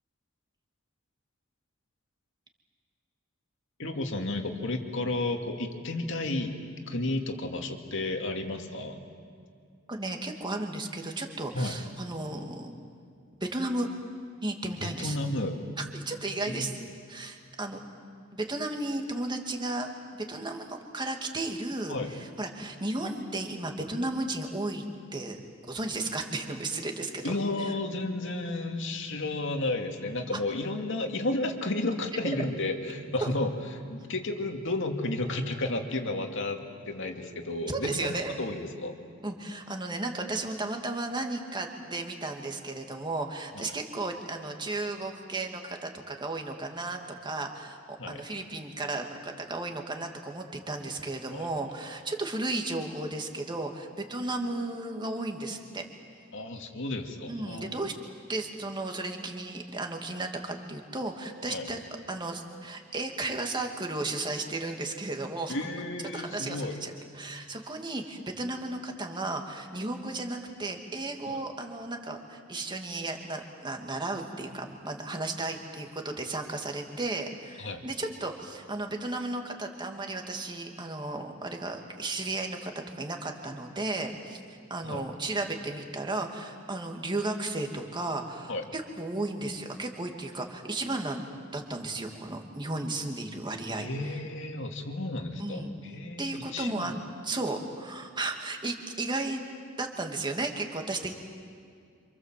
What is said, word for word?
ひろこさん何かこれからこう行ってみたい国とか場所ってありますか？はこれね、結構あるんですけど、ちょっと、い。あのーベトナムに行ってみたベいんです。トナム。ちょっと意外でした。えあの、ベトナムに友達が、ベトナムのから来ている、はい。ほら、日本って今ベトナム人多いってご存知ですかっていうのも失礼ですけいやど。ー、全然知らないですね。なんかもういろんな、いろんな国の方いるんで、あの、結局どの国の方かなっていうのは分かってないですけど、そうベトナムのですよね。方多いんですか？うん、あのね、なんか私もたまたま何かで見たんですけれども、はい。私結構あの中国系の方とかが多いのかなとか、おあのはい。フィリピンからの方が多いのかなとか思っていたんですけれどはい。も、ちょっと古い情報ですけど、ベトナムが多いんですって。ああ、そうですか。うん、で、どうしてその、それに気に、あの、気になったかっていうと、私って、はい。あの、英会話サークルを主催してるんですけれども、ちょっとええ、す話がそごい。れちゃうけど、そこにベトナムの方が日本語じゃなくて、英語はい。を、あの、なんか一緒にやな、な、習うっていうか、まあ、話したいっていうことで参加されて、はい。で、ちょっと、あの、ベトナムの方ってあんまり私、あの、あれが、知り合いの方とかいなかったので、あはい。の、調べてみたら、あの、留学生とか、はい。結構多いんですよ。結構多いっていうか、一番なんだったんですよ。この日本に住んでいる割合。ええ、あ、そうなんですか。うん。っていうええ、こともあ、一番。そう。い意外だったんですよね。結構私的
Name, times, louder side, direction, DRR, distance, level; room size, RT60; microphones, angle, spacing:
voice 1, 3.8-6.5 6.9-9.0 11.5-11.8 14.8-15.6 16.4-16.7 21.9-22.1 27.2-36.6 36.9-39.0 43.6-43.7 48.0-48.2 51.3-51.5 56.3-57.7 61.5-61.7 65.5-66.8 71.3-71.4 77.6-77.9 84.8-85.0 88.5-88.7 93.8-96.9, left 2 dB, 65° left, 4 dB, 2.5 m, -32 dB
voice 2, 9.9-12.7 13.4-13.9 14.4-15.2 15.8-16.7 17.1-17.8 18.3-19.9 20.3-24.8 25.1-25.4 25.7-27.7 30.3-30.4 33.2-33.3 37.7-38.3 39.2-55.8 57.3-57.9 58.3-61.8 62.1-65.6 66.1-91.2 91.5-94.2 95.4-95.7 96.2-99.4 99.8-101.1, right 2 dB, 20° right, 3 dB, 2.5 m, -34 dB
28.5 x 27.0 x 7.7 m, 2.2 s
head